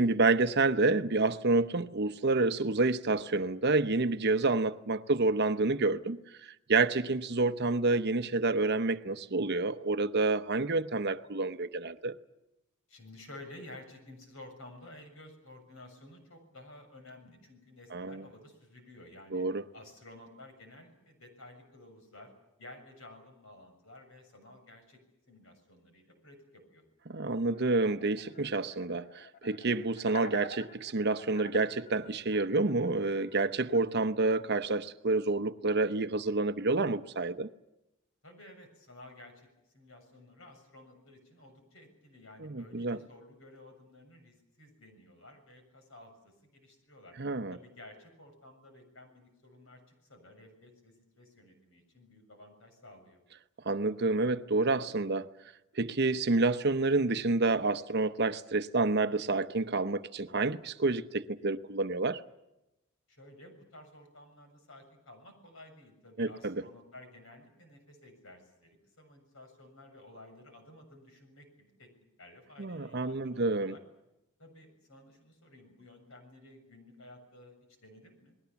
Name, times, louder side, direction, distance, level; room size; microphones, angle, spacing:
voice 1, 0.0-12.1 17.9-18.2 19.3-19.6 27.1-37.5 42.4-43.0 47.2-47.6 53.7-55.3 55.8-62.2 66.2-66.6 72.6-73.7, right 3 dB, 50° right, 0.9 m, -29 dB
voice 2, 12.9-19.5 19.7-22.3 22.6-25.0 25.3-26.8 38.2-39.5 39.7-47.2 47.5-53.2 63.1-71.9 72.2-73.8 74.4-78.3, left 1 dB, 65° left, 7.1 m, -53 dB
sound 1, 27.5-33.9, left 3 dB, 40° left, 1.7 m, -50 dB
29.5 x 20.5 x 7.0 m
head